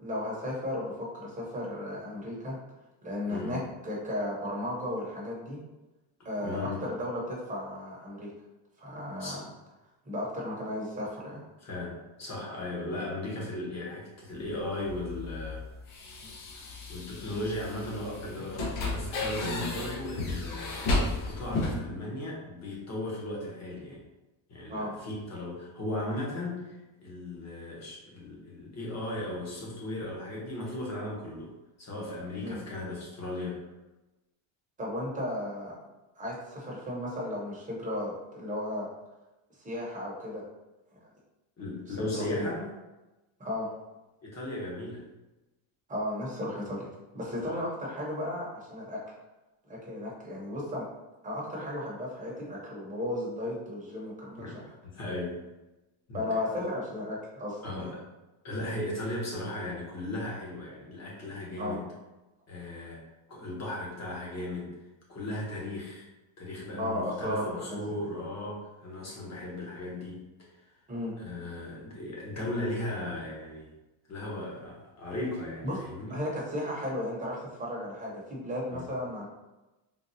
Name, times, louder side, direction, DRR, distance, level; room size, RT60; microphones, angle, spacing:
voice 1, 0.0-2.6 3.0-5.6 6.2-8.3 8.8-9.4 10.1-11.4 24.7-24.9 32.4-32.6 34.8-35.7 36.2-38.9 39.6-40.4 41.9-42.5 43.4-43.7 45.9-46.9 47.1-49.0 49.7-50.8 51.2-54.7 56.1-58.0 61.6-61.8 66.8-67.9 70.9-71.2 75.6-75.8 76.1-79.3, left 1 dB, 15° right, -4 dB, 0.9 m, -35 dB
voice 2, 3.3-3.6 6.2-6.9 9.2-9.4 11.6-15.6 16.2-16.3 16.9-24.0 24.5-31.5 31.8-33.6 41.6-42.7 44.2-45.0 47.4-47.5 54.4-54.6 54.8-55.4 56.1-56.3 56.6-56.7 57.6-58.0 58.4-61.8 62.5-63.0 63.3-64.7 65.1-66.1 66.4-70.2 71.2-73.7 74.1-76.2 78.7-78.9, left 1 dB, 35° left, -4 dB, 1.0 m, -36 dB
sound 1, 14.3-21.7, left 2 dB, 75° left, 0.9 m, -34 dB
3.8 x 2.3 x 2.7 m, 1.0 s
cardioid pair, 150°, 47 cm